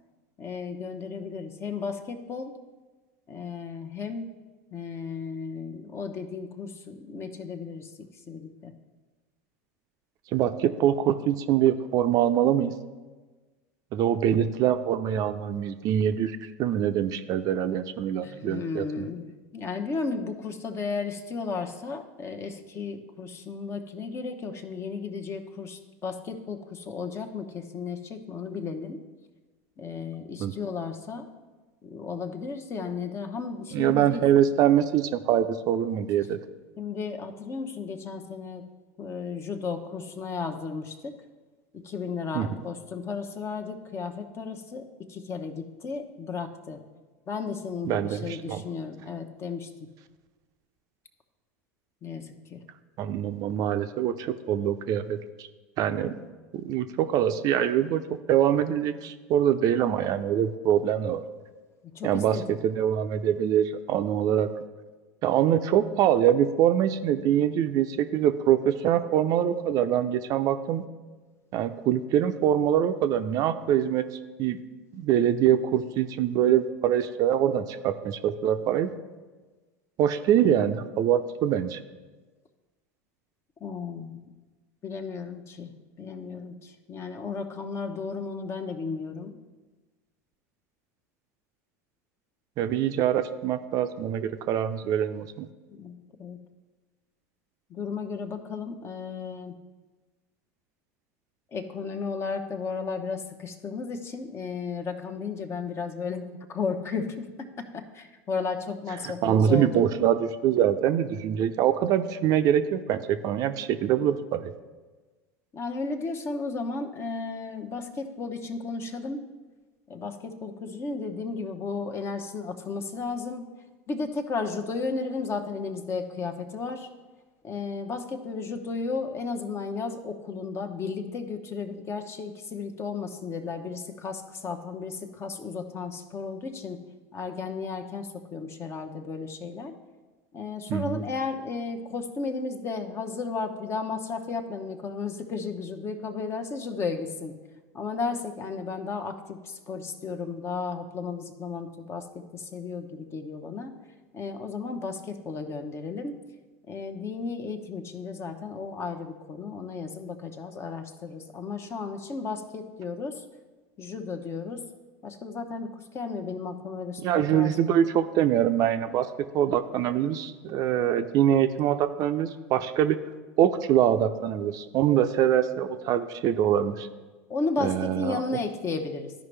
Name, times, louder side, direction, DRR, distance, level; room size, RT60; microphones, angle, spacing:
voice 1, 0.4-2.5 3.3-4.3 4.7-8.7 18.2-29.0 29.8-31.3 31.8-34.2 36.8-38.6 39.0-41.1 41.7-46.8 47.3-49.9 52.0-52.6 61.8-62.6 83.6-84.3 84.8-89.3 95.7-95.9 96.2-96.4 97.7-99.5 101.5-109.8 115.5-119.3 119.9-123.5 123.9-126.9 127.4-136.8 137.1-139.7 140.3-147.3 147.7-152.1 152.3-153.7 154.1-156.2 156.7-163.2 163.8-164.6 165.0-167.7 177.3-179.1, left 4 dB, 35° left, 6 dB, 0.9 m, -34 dB
voice 2, 10.3-12.7 13.9-19.1 30.4-30.5 33.7-36.4 42.3-42.5 47.9-48.6 53.0-55.5 55.8-56.2 56.5-58.0 58.3-61.2 62.0-62.4 62.6-64.5 65.2-70.8 71.5-74.1 74.4-74.6 74.9-78.9 80.0-81.8 92.6-95.5 109.2-114.5 140.7-141.1 167.0-169.1 169.3-173.0 173.4-176.9 177.6-178.2, right 10 dB, 50° right, 9 dB, 0.5 m, -24 dB
12.5 x 5.1 x 3.3 m, 1.3 s
hypercardioid pair, 85°, 8 cm